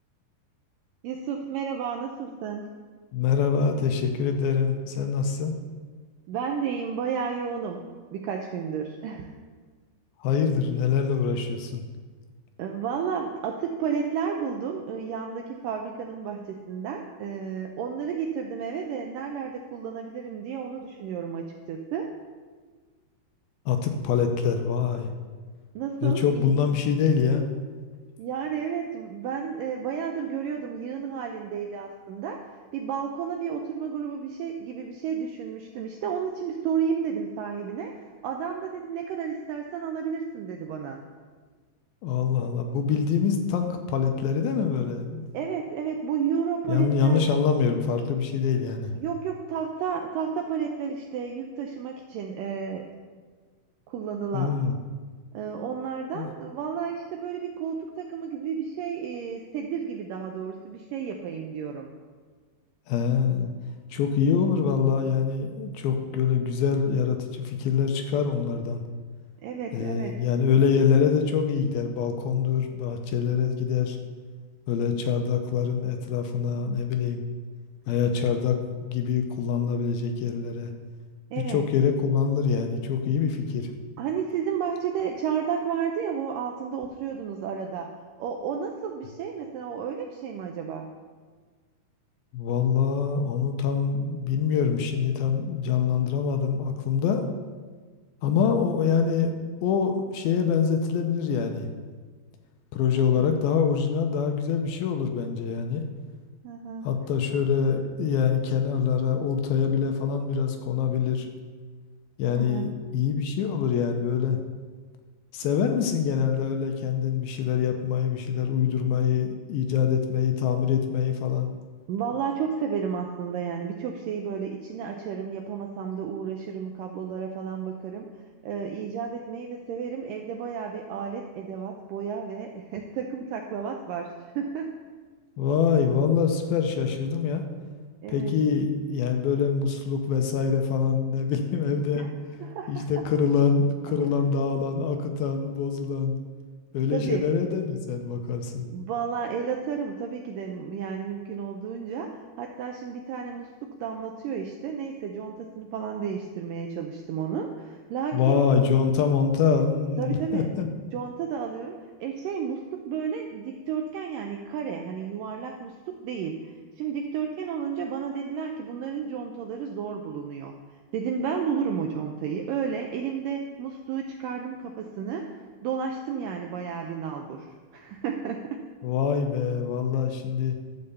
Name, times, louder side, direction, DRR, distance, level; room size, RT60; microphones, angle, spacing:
voice 1, 1.0-2.7 6.3-9.3 12.6-22.1 25.8-26.6 28.2-41.0 45.3-47.2 49.0-52.9 53.9-54.6 55.3-61.9 69.4-70.1 81.3-81.6 84.0-87.9 88.2-90.9 106.4-106.9 112.3-112.7 121.9-128.1 128.4-134.7 138.0-138.3 142.0-142.1 142.4-142.9 143.9-144.1 146.9-147.3 148.6-158.4 160.0-160.5 160.9-170.5 170.9-178.6, right 7 dB, 80° right, 3 dB, 1.9 m, -32 dB
voice 2, 3.1-5.5 10.2-11.8 23.7-25.1 26.0-27.4 42.0-45.2 46.7-48.9 54.3-54.7 56.1-56.3 62.9-63.5 63.9-68.8 69.7-74.0 74.7-77.2 77.9-80.7 81.5-83.7 92.3-97.2 98.2-99.3 99.6-101.7 102.7-105.8 106.8-111.3 112.2-114.4 115.3-121.5 135.4-137.4 138.1-142.0 142.7-146.2 146.7-148.7 158.1-160.7 178.8-180.6, left 6 dB, 75° left, 5 dB, 2.4 m, -25 dB
12.0 x 5.5 x 6.9 m, 1.5 s
omnidirectional pair, 4.6 m